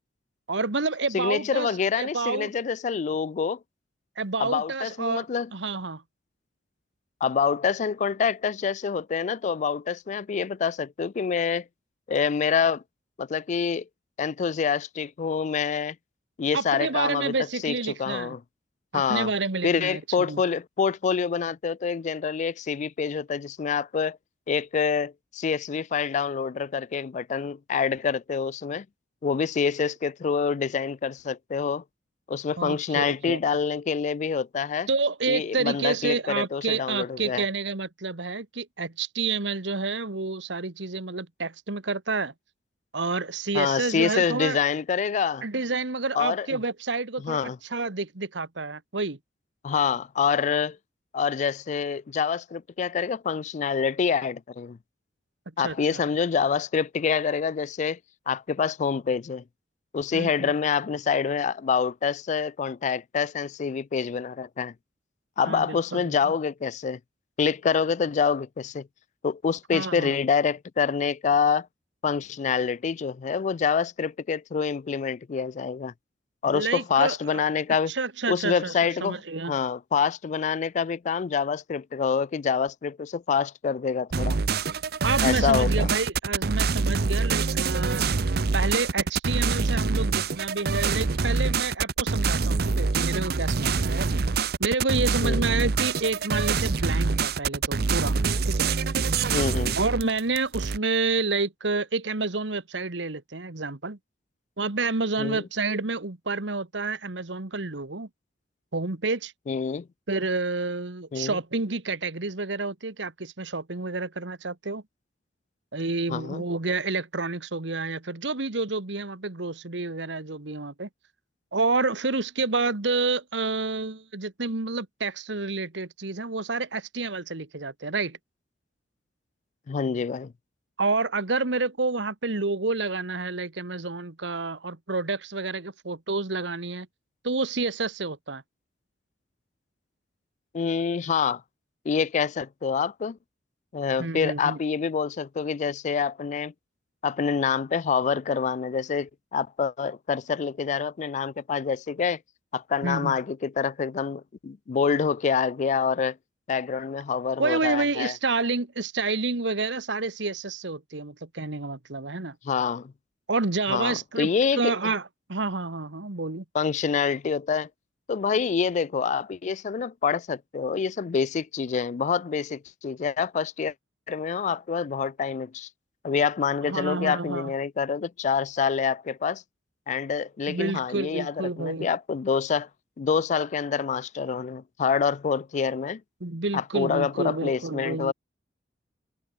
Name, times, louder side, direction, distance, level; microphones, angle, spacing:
voice 1, 0.5-1.7 2.0-2.5 4.2-5.2 5.5-6.0 16.5-18.4 18.9-20.4 32.6-33.4 34.9-42.3 42.9-44.6 45.4-47.4 47.7-49.2 55.6-56.0 60.1-60.5 65.5-66.3 69.7-70.2 76.5-77.4 77.9-78.7 79.0-79.6 85.0-88.1 88.5-94.0 94.6-98.2 98.4-98.7 99.7-104.0 104.6-108.1 108.7-109.3 110.1-114.8 115.7-120.9 121.5-128.2 130.8-136.9 137.2-138.4 144.0-144.6 152.8-153.2 157.4-162.3 163.3-164.3 164.6-165.0 165.3-166.4 176.7-177.5 180.5-181.9 186.2-188.1, right 3 dB, 80° right, 1.7 m, -29 dB
voice 2, 1.1-3.6 4.4-5.5 7.2-11.6 12.1-12.8 13.2-13.8 14.2-16.0 16.4-17.3 17.6-18.4 18.9-19.3 19.6-24.2 24.5-28.9 29.2-31.8 32.3-34.9 35.3-37.4 43.5-45.4 46.2-46.6 47.2-47.6 49.6-50.8 51.1-54.8 55.6-58.0 58.3-59.4 59.9-64.7 65.4-67.0 67.4-68.9 69.2-71.7 72.0-75.9 76.4-77.9 78.3-79.2 79.5-84.4 85.2-85.9 95.2-95.4 99.3-99.8 105.2-105.4 109.5-109.9 111.1-111.4 116.1-116.4 129.7-130.3 140.5-141.4 141.9-143.2 143.7-146.5 147.0-152.2 152.5-156.2 156.5-158.1 162.4-162.9 163.7-164.8 166.5-167.7 168.1-173.7 174.1-175.7 176.0-179.4 179.9-182.7 183.0-186.0 186.5-188.1, left 6 dB, 40° left, 0.3 m, -26 dB
sound 1, 84.1-100.8, right 4 dB, 60° right, 0.7 m, -25 dB
head